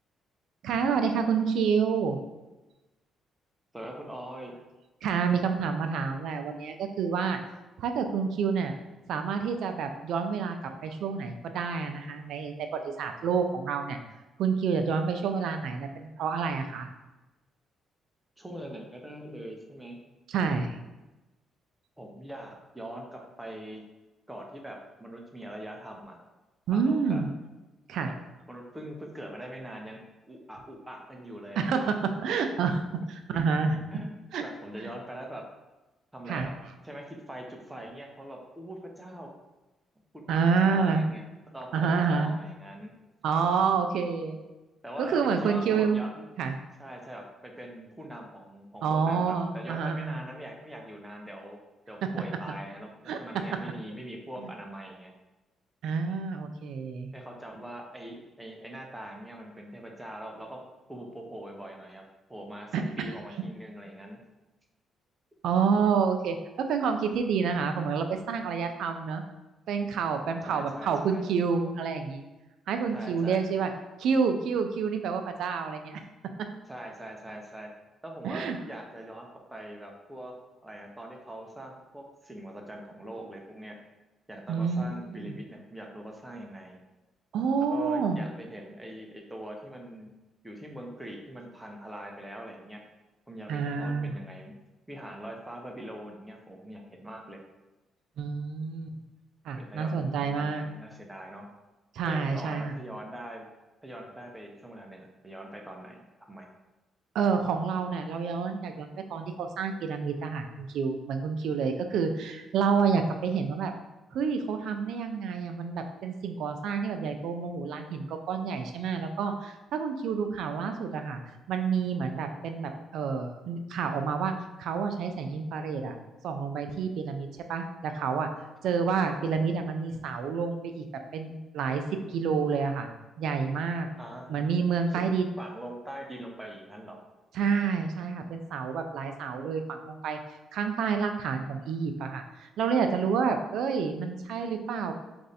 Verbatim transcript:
ค่ะสวัสดีค่ะคุณคิวสวัสดีครับคุณออยค่ะมีคำถามมาถามแหละวันนี้ก็คือว่าถ้าเกิดคุณคิวเนี่ยสามารถที่จะแบบย้อนเวลากลับไปช่วงไหนก็ได้อะนะคะในในประวัติศาสตร์โลกของเราเนี่ยคุณคิวจะย้อนไปช่วงเวลาไหนและเป็นเพราะอะไรอะคะช่วงเวลาไหนก็ได้เลยใช่ไหมใช่ผมอยากย้อนกลับไปก่อนที่แบบมนุษย์มีอารยธรรมอะอือารมมณ์แบบค่ะ แบบมนุษย์เพิ่งเพิ่งเกิดมาได้ไม่นานยังอุอะอุอะกันอยู่เลยอะ อ่าฮะแบบผมจะย้อนไปแล้วแบบทำอะไรแบบค่ะใช่ไหมคิดไฟจุดไฟเงี้ยเพราะแบบอู้พระเจ้าขุดอ่ขุดทองาอย่างเงี้ยแล้วก็เอาอ่าฮะอ่าฮะเผาทองอะไรอย่างนั้น อ๋อโอเคแต่ว่าก็คือเหมือนคุณคิวย้อนย้อนย้อนค่ะใช่ใช่แบบไปเป็นผู้นำของของอ๋อโลกได้แบบแต่ย้อนไปไม่อ่าฮะ นานนะไม่อยากไม่อยากอยู่นานเดี๋ยวเดี๋ยวป่วยตายแล้วแล้วสมัยเนี้ยไม่มีไม่มีพวกอนามัยไงอ่าโอเคให้เขาจำว่าไอ้ไอ้ไอ้หน้าตาเงี้ยมันเป็นเทพเจ้าแล้วแล้วก็โผล่โผล่โผล่บ่อยๆหน่อยครับโผล่มาสิบปีออกมาทีนึงอะไรอย่างนั้นอ๋อโอเคเออเป็นความคิดที่ดีนะคะเหมือนเราไปสร้างอารยธรรมเนอะเป็นเผ่าเป็นใช่เผ่าแบบใช่ใช่เผ่าคุณคิวอะไรอย่างนี้ให้คุณใช่คิวใช่ เรียกใช่ว่าคิวคิวคิวนี่แปลว่าพระเจ้าอะไรเงี้ย ใช่ใช่ใช่ใช่แล้วผมก็อยากจะย้อนกลับไปแบบพวกอะไรนะตอนที่เขาสร้างพวกสิ่งมหัศจรรย์ของโลกเลยพวกเนี้ยอย่างตอ นเขาสร้างพีระมิดเนี่ยผมอยากรู้เขาสร้างยังไงโอ้แล้วก็อยากไปเห็นไอไอตัวที่มันอยู่ที่เมืองกรีกที่มันพังทลายไปแล้วอะไรอย่างเงี้ยผมอยากไปอ่เห็นว่ามันเป็นายังไงวิหารลอยฟ้าบาบิโลนอย่างเงี้ยผมอยากเห็นมากเลยอืมค่ะเป็นอะไรแบบน่าสนใจมากน่าเสียดายเนาะใช่แล้วอย่างคุณออใช่ค่ะ ยล่ะถ้าย้อนได้ถ้าย้อนได้ไปช่วงเวลาหนึ่งจะย้อนไปตอนไหนทำไมเออของเราเนี่ยเราย้อนอยากย้อนไปตอนที่เขาสร้างพีระมิดอะค่ะคุณคิวเหมือนคุณคิวเลยก็คือเราอะอยากกลับไปเห็นว่าแบบเฮ้ยเขาทำได้ยังไงอะมันแบบเป็นสิ่งก่อสร้างที่แบบใหญ่โตมโหฬารหินก็ก้อนใหญ่ใช่ไหมแล้วก็ถ้าคุณคิวดูข่าวล่าสุดอะค่ะมันมีเหมือนแบบเป็นแบบเออข่าวออกมาว่าเขาอะใช้แสงอินฟราเรดอะส่องลงไปที่พีระมิดใช่ปะแล้วเขาอะเจอว่าพีระมิดอะมันมีเสาลงไปอีกแบบเป็นหลายสิบกิโลเลยอะค่ะใหญ่มากอ่า เหมือนมีเมืองใต้คือดิน ฝังลงใต้ดินลงไปอย่างนั้นเหรอใช่ใช่ค่ะเป็นเสาแบบหลายเสาเลยฝังลงไปข้างใต้รากฐานของอียิปต์อะค่ะเราเลยอยากจะรู้ว่าแบบเอ้ยมันใช่หรือเปล่า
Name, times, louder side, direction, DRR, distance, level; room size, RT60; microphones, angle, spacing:
voice 1, 0.6-2.2 5.0-7.4 7.8-8.7 9.1-14.0 14.4-16.9 20.3-20.8 26.7-27.3 27.9-28.1 31.6-32.8 33.1-33.8 34.3-34.4 36.3-36.5 40.3-41.0 41.7-42.3 43.2-44.4 45.0-46.0 46.4-46.5 48.8-50.2 53.1-53.2 55.8-57.1 62.7-62.8 65.4-69.2 69.7-72.2 72.7-73.7 74.0-76.0 78.2-78.6 84.5-84.8 85.2-85.4 87.3-88.2 93.5-94.2 98.2-98.9 99.4-100.6 101.9-102.7 107.1-113.7 114.1-121.2 121.5-124.3 124.6-126.0 126.2-128.3 128.6-130.8 131.1-131.8 132.1-132.9 133.2-133.9 134.3-135.3 137.3-140.2 140.5-144.9, right 5 dB, 75° right, 6 dB, 0.4 m, -28 dB
voice 2, 3.7-4.5 18.4-20.0 22.0-23.8 24.3-26.2 26.7-27.2 28.0-28.1 28.5-32.0 33.9-35.5 36.1-36.5 36.8-39.3 40.1-41.2 41.5-42.9 44.8-46.3 46.8-51.6 51.9-55.1 57.1-60.6 60.9-62.0 62.3-64.2 70.4-71.3 72.9-73.4 76.7-77.7 78.0-80.3 80.6-83.8 84.3-86.8 87.7-90.1 90.4-92.8 93.3-94.6 94.9-97.4 99.5-101.5 102.0-103.5 103.8-106.5 111.9-112.2 128.6-128.7 134.0-134.3 134.9-135.0 135.4-137.0, right 1 dB, 10° right, 1 dB, 0.7 m, -42 dB
3.2 x 2.6 x 4.0 m, 1.1 s
cardioid pair, 90°, 0 cm